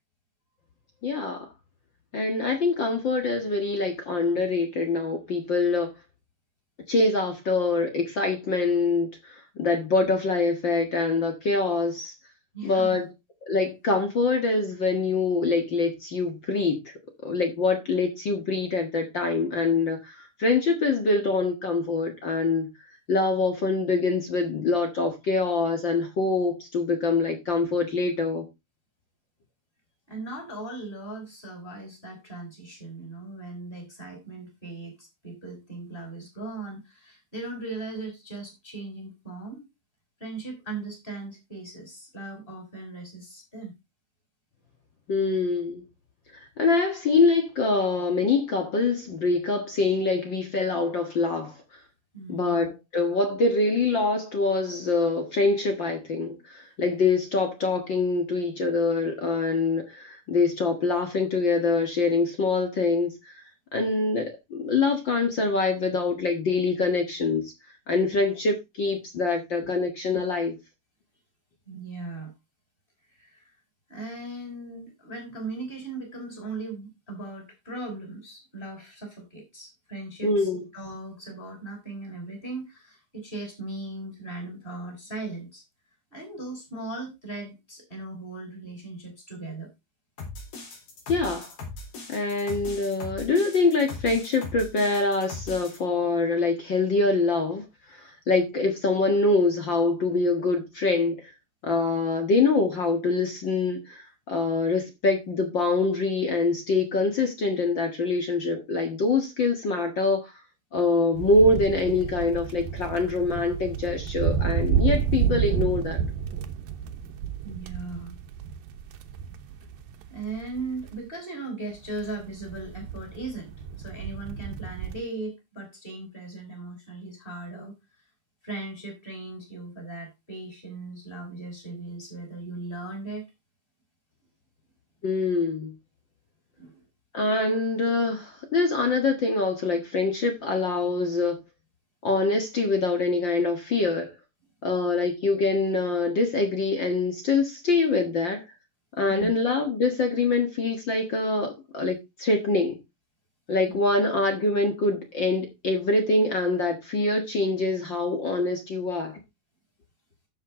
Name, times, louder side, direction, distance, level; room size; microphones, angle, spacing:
voice 1, 1.0-1.5 2.1-5.9 6.9-12.1 12.6-13.1 13.5-16.8 17.2-22.7 23.1-28.4 45.1-45.8 46.6-51.5 52.3-63.3 63.7-67.5 67.9-70.6 80.2-80.6 91.1-91.5 92.1-97.6 97.9-101.3 101.6-104.0 104.3-110.3 110.7-116.0 135.0-135.7 137.1-141.4 142.0-144.1 144.6-148.4 149.0-152.7 153.5-159.2, left 3 dB, 50° left, 1.4 m, -24 dB
voice 2, 12.5-13.0 30.1-39.7 40.2-43.7 52.1-52.6 71.7-72.3 73.2-73.6 73.9-85.6 86.1-89.7 117.4-118.2 120.1-123.5 123.8-127.7 128.4-133.3 136.6-136.8 144.6-144.8 149.1-149.3 153.7-153.8, right 2 dB, 15° left, 5.1 m, -38 dB
sound 1, 90.2-95.8, left 3 dB, 70° left, 5.6 m, -39 dB
sound 2, 111.2-120.9 121.9-125.0, right 8 dB, 70° right, 2.6 m, -30 dB
12.0 x 7.1 x 3.7 m
omnidirectional pair, 4.5 m